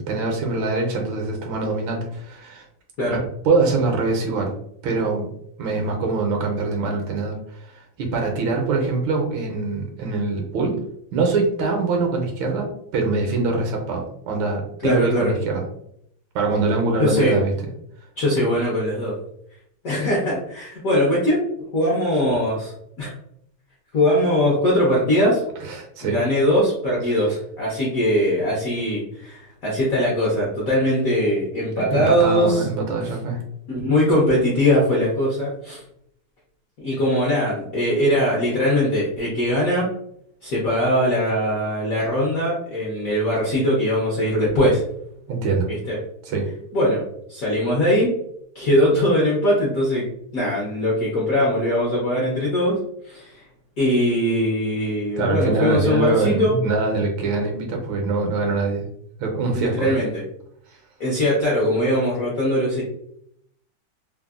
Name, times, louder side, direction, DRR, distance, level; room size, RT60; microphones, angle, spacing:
voice 1, 0.0-2.6 3.4-4.5 4.8-5.3 5.6-10.8 11.1-15.6 16.3-17.5 25.6-26.2 31.8-33.4 45.3-45.7 46.3-46.5 55.2-58.9 59.2-59.9, right 3 dB, 75° right, 2 dB, 1.3 m, -23 dB
voice 2, 14.8-15.3 17.0-17.4 18.2-19.2 19.8-21.5 21.7-23.1 23.9-25.4 26.0-32.7 33.7-35.8 36.8-39.9 40.4-44.8 45.7-46.0 46.7-47.0 47.3-48.1 48.5-52.8 53.0-53.4 53.8-56.5 59.5-60.2 61.0-62.8, equal, 65° left, -5 dB, 0.8 m, -21 dB
3.7 x 2.0 x 2.3 m, 0.72 s
omnidirectional pair, 2.4 m